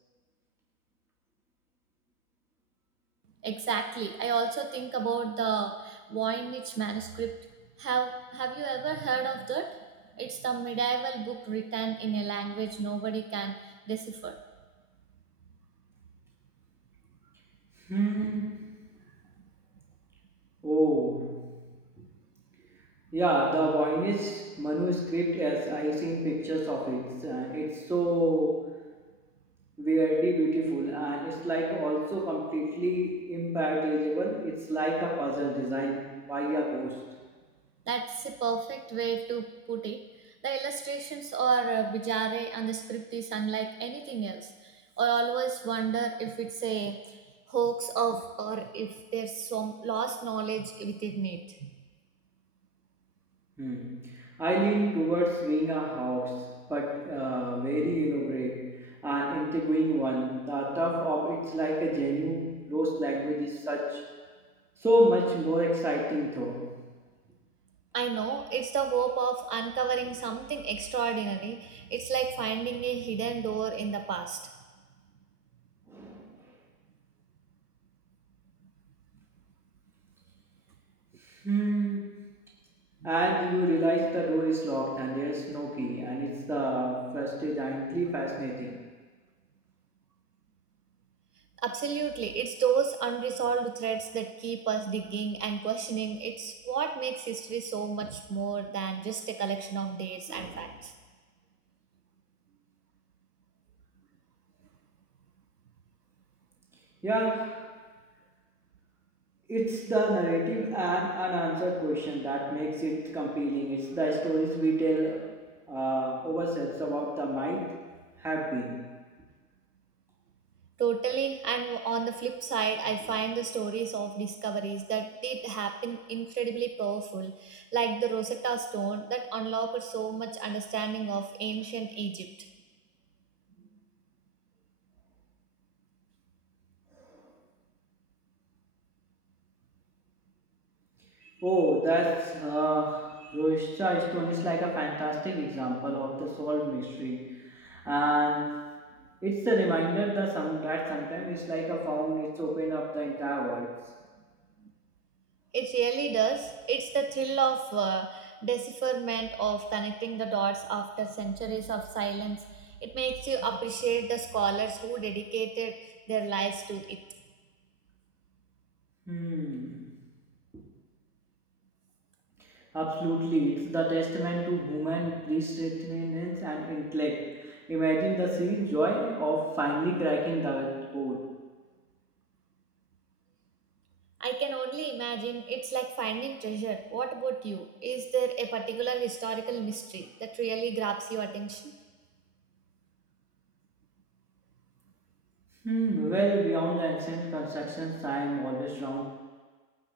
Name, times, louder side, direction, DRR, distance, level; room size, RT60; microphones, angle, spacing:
voice 1, 3.4-7.3 7.8-9.7 10.2-13.5 13.9-14.4 37.9-40.0 40.2-47.2 47.5-51.7 67.9-74.4 83.0-83.1 91.6-100.9 120.8-132.3 141.2-141.3 143.2-143.4 155.5-167.0 184.2-191.6, right 7 dB, 80° right, 7 dB, 0.8 m, -31 dB
voice 2, 17.9-18.7 20.6-21.6 22.0-22.1 23.1-28.8 29.8-37.0 53.6-64.0 64.8-66.8 75.9-76.2 81.4-82.3 83.0-88.9 100.3-100.6 107.0-107.7 109.5-115.3 115.7-117.8 118.2-118.9 141.4-148.6 149.2-153.8 169.1-169.9 172.7-181.3 195.6-199.0, right 1 dB, 5° right, -2 dB, 2.2 m, -29 dB
27.0 x 9.7 x 2.6 m, 1.4 s
figure-of-eight pair, 105°, 46 cm